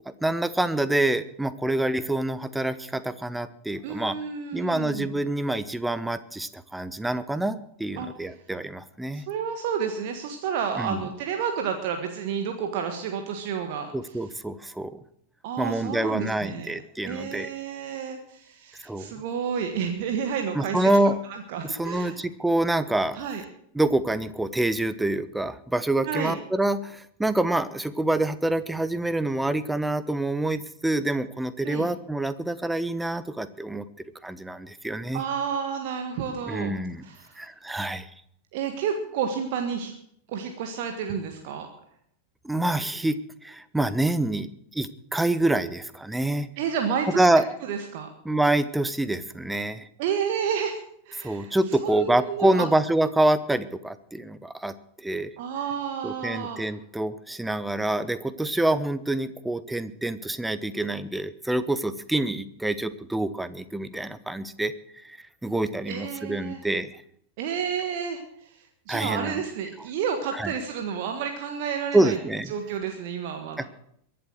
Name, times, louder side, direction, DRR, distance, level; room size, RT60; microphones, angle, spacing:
voice 1, 0.1-4.2 4.5-9.2 10.8-11.1 13.9-15.0 15.6-17.5 18.8-19.1 20.5-21.2 21.6-23.2 23.7-33.9 34.2-35.2 36.5-37.0 37.4-38.1 42.4-46.5 47.2-47.4 48.2-49.9 51.2-55.3 56.0-65.2 65.4-67.0 68.9-69.4 70.3-70.5 71.9-72.5 73.6-73.7, right 1 dB, 5° right, 14 dB, 0.9 m, -26 dB
voice 2, 3.8-5.1 8.0-8.1 9.1-13.9 15.4-20.9 21.3-22.1 23.1-23.4 26.0-26.3 31.6-31.9 35.1-36.7 37.0-37.5 38.5-39.9 40.3-41.7 46.6-47.3 47.6-48.1 50.0-50.8 51.1-51.5 51.8-52.7 55.4-56.6 65.9-66.6 67.4-72.2 72.5-73.7, right 7 dB, 50° right, 5 dB, 1.6 m, -30 dB
22.5 x 7.7 x 6.4 m, 0.70 s
figure-of-eight pair, 90°, 0 cm